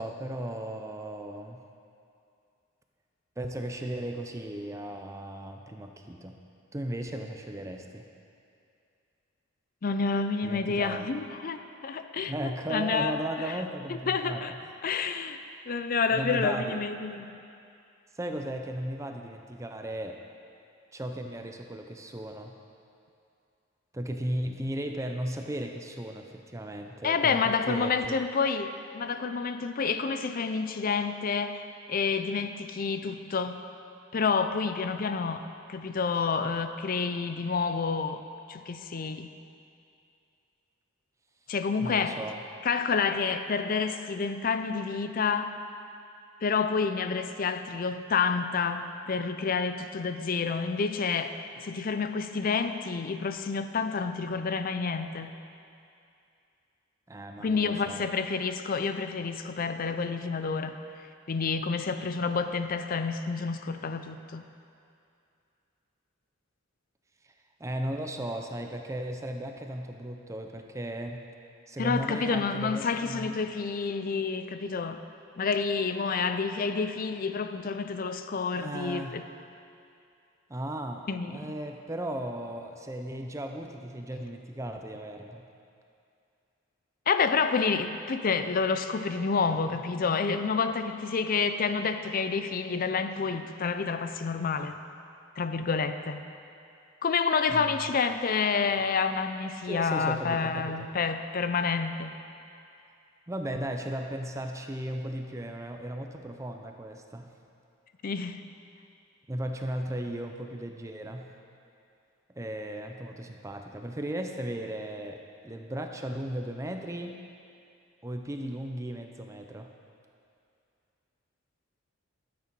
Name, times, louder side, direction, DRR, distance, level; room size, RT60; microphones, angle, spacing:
voice 1, 0.0-1.6 3.4-6.4 6.7-8.0 10.4-11.1 12.2-14.4 16.1-16.8 18.1-20.2 20.9-22.5 23.9-28.1 41.8-42.4 57.1-58.0 67.6-71.2 71.7-73.4 78.6-79.2 80.5-81.0 81.3-85.4 97.5-97.8 99.7-100.9 103.3-107.3 109.3-111.3 112.3-117.2 118.0-119.7, right 1 dB, 15° right, 4 dB, 0.5 m, -36 dB
voice 2, 9.8-11.6 11.8-13.2 13.5-13.6 13.9-14.5 14.8-15.4 15.7-17.4 27.0-31.6 31.9-33.6 34.1-38.2 38.5-39.3 41.5-42.2 42.6-45.5 46.4-55.3 57.4-60.8 61.3-64.4 71.8-75.0 75.4-79.2 81.1-81.6 87.1-94.8 95.4-96.3 97.0-102.1 108.0-108.4, left 5 dB, 45° left, 9 dB, 0.5 m, -29 dB
12.5 x 8.6 x 4.6 m, 2.5 s
head